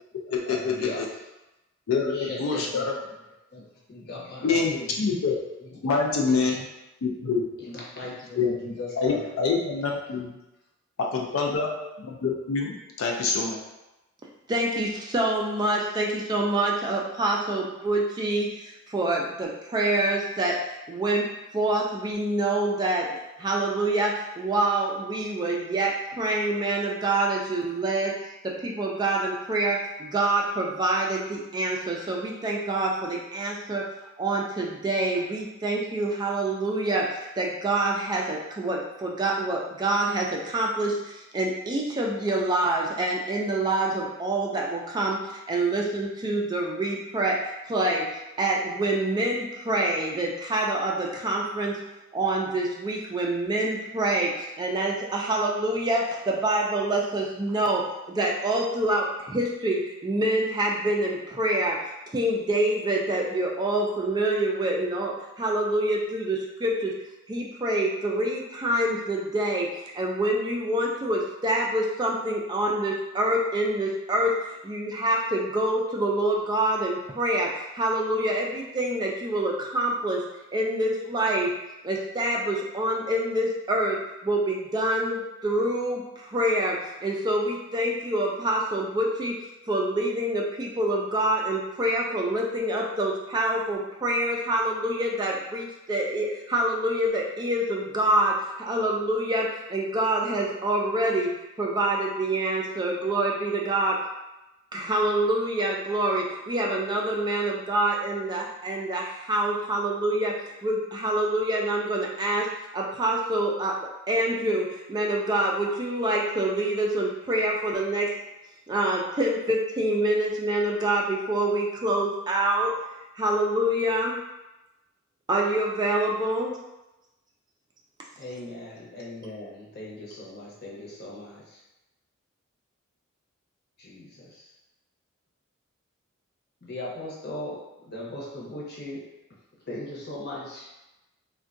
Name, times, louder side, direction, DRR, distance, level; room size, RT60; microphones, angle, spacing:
voice 1, 0.3-1.0 2.1-2.8 3.5-5.2 5.6-6.0 6.3-6.6 7.6-9.3 128.2-131.6 133.8-134.5 136.6-139.0 139.7-140.7, left 1 dB, 55° left, -5 dB, 0.8 m, -38 dB
voice 2, 1.9-2.9 4.4-4.7 5.0-5.4 5.8-6.5 7.0-7.4 8.4-8.6 9.0-10.3 11.0-11.7 12.0-13.6, left 4 dB, 75° left, 0 dB, 0.4 m, -25 dB
voice 3, 14.5-28.1 28.4-33.9 34.2-51.8 52.1-61.8 62.1-66.9 67.3-80.2 80.5-81.5 81.8-89.4 89.7-101.3 101.6-104.0 104.7-110.3 110.6-112.5 112.7-113.8 114.1-118.1 118.7-122.7 123.2-124.2 125.3-126.6, right 1 dB, 20° right, -1 dB, 0.3 m, -26 dB
3.5 x 2.2 x 2.5 m, 0.97 s
head